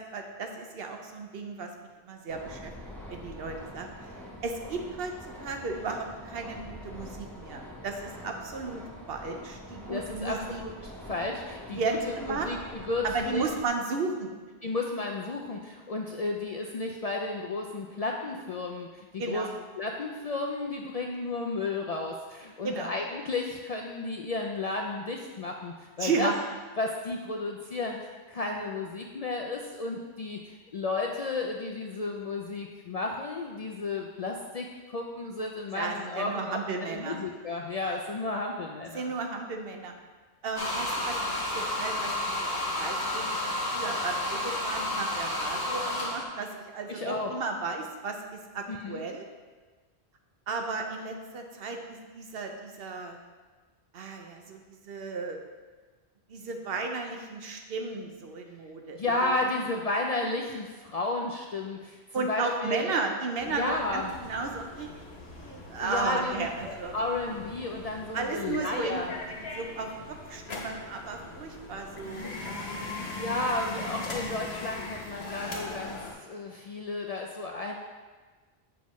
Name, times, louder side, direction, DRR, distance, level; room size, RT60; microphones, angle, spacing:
voice 1, 0.0-2.7 3.1-3.9 4.4-5.1 5.4-10.6 11.7-12.5 13.0-14.3 19.2-19.5 22.6-22.9 26.0-26.3 35.7-37.2 38.9-39.9 40.4-49.3 50.5-53.2 53.9-54.6 54.8-55.4 56.3-59.3 62.1-65.0 65.4-66.9 68.1-72.9 73.4-73.6, right 4 dB, 70° right, 4 dB, 0.9 m, -34 dB
sound 1, 2.3-13.7, equal, ahead, 0.8 m, -45 dB
voice 2, 9.9-13.4 14.6-19.5 19.8-26.3 26.8-39.0 46.9-47.3 48.7-49.0 58.9-63.0 63.5-64.1 65.8-69.1 73.1-77.8, left 2 dB, 55° left, 1 dB, 0.4 m, -33 dB
sound 2, 40.6-46.2, left 1 dB, 20° left, 1.1 m, -31 dB
sound 3, 63.4-76.1, left 3 dB, 75° left, 1.3 m, -40 dB
7.3 x 5.8 x 3.1 m, 1.4 s
omnidirectional pair, 1.1 m